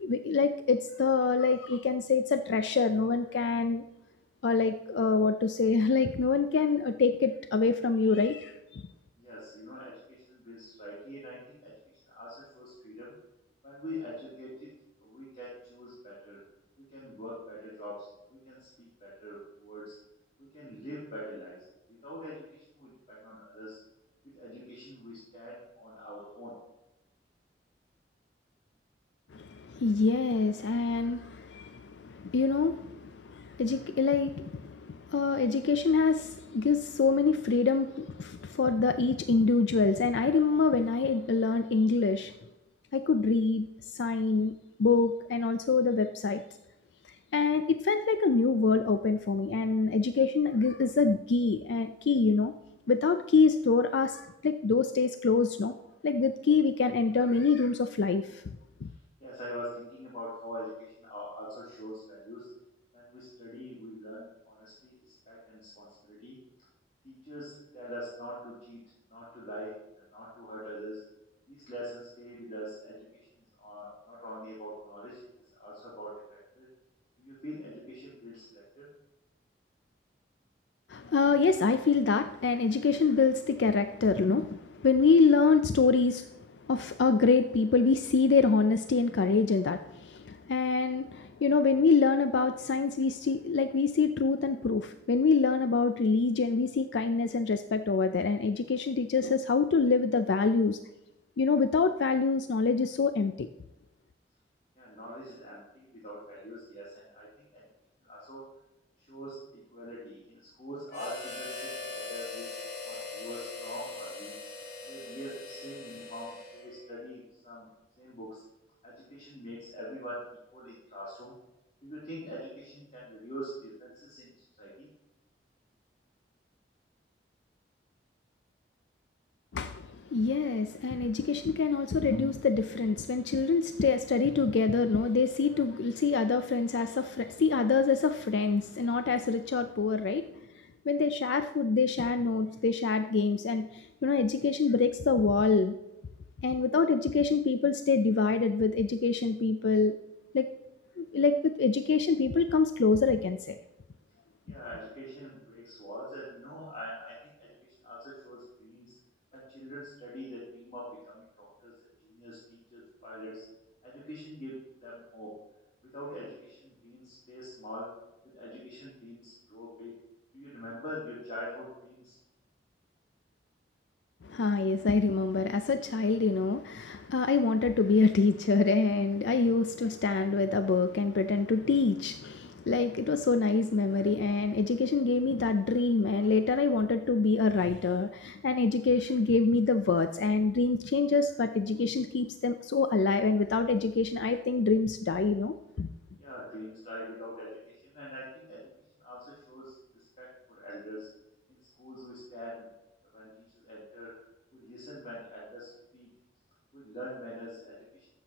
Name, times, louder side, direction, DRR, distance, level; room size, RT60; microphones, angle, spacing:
voice 1, 0.0-3.8 4.4-8.8 29.3-42.3 42.9-46.4 47.3-52.5 52.9-55.7 56.0-58.9 80.9-86.3 86.6-100.8 101.4-103.5 129.5-140.3 140.9-145.8 146.4-150.0 150.3-150.5 151.0-153.6 174.2-195.9, left 4 dB, 80° left, 10 dB, 0.4 m, -26 dB
voice 2, 9.2-11.7 12.1-13.1 13.6-14.7 15.0-16.4 16.8-20.0 20.4-21.6 21.9-23.8 24.3-26.6 58.8-62.5 62.9-66.3 67.0-71.0 71.5-73.1 73.4-75.3 75.6-76.7 77.2-78.9 104.8-107.6 108.0-108.5 109.0-114.3 114.8-117.7 118.0-118.4 118.8-120.2 120.5-121.3 121.8-124.9 154.4-157.5 157.8-159.0 159.3-161.7 162.0-163.4 163.8-165.4 165.8-167.9 168.2-169.9 170.3-172.2 196.2-198.6 199.0-201.1 201.5-202.7 203.1-204.1 204.5-206.1 206.7-208.1, equal, 40° left, -7 dB, 3.0 m, -44 dB
Harmonica, 110.9-116.9, left 3 dB, 60° left, 2.5 m, -41 dB
14.0 x 7.7 x 2.9 m, 0.93 s
head